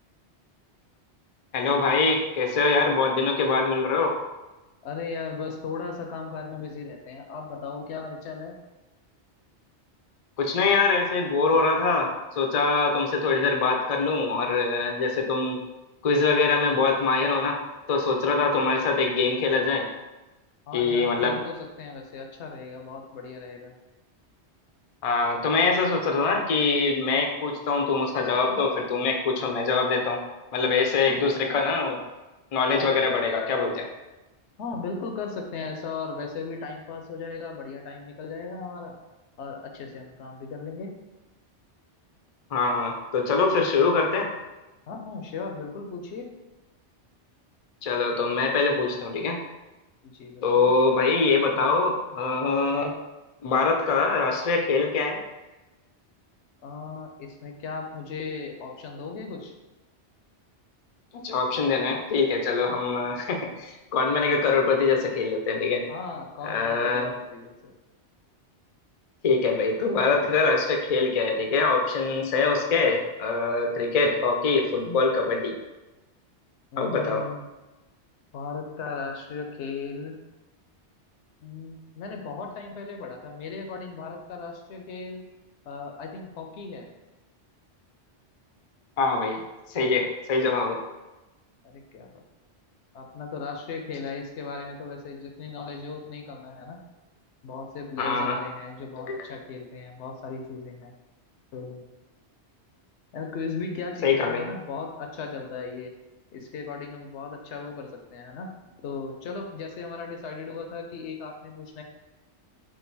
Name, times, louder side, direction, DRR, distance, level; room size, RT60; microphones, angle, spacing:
voice 1, 1.5-4.1 10.4-12.1 12.4-15.6 16.0-17.6 17.9-19.9 20.7-21.4 25.0-30.2 30.5-32.0 32.5-33.9 42.5-44.3 47.8-49.4 50.4-52.9 53.4-55.2 61.2-65.8 66.4-67.1 69.2-75.5 76.8-77.2 89.0-89.4 89.7-90.8 98.0-98.4 99.1-99.3 104.0-104.4, left 4 dB, 50° left, 2 dB, 0.4 m, -24 dB
voice 2, 4.8-8.5 20.7-23.7 31.0-31.2 34.6-39.0 39.4-40.9 44.9-46.3 50.0-50.7 56.6-59.5 65.9-67.5 76.7-77.5 78.3-80.2 81.4-85.2 85.7-86.9 91.6-92.2 92.9-96.8 97.4-100.9 101.5-101.9 103.1-105.9 106.3-108.5 108.8-111.8, left 4 dB, 80° left, 3 dB, 0.9 m, -37 dB
3.8 x 2.5 x 3.9 m, 1.1 s
omnidirectional pair, 1.2 m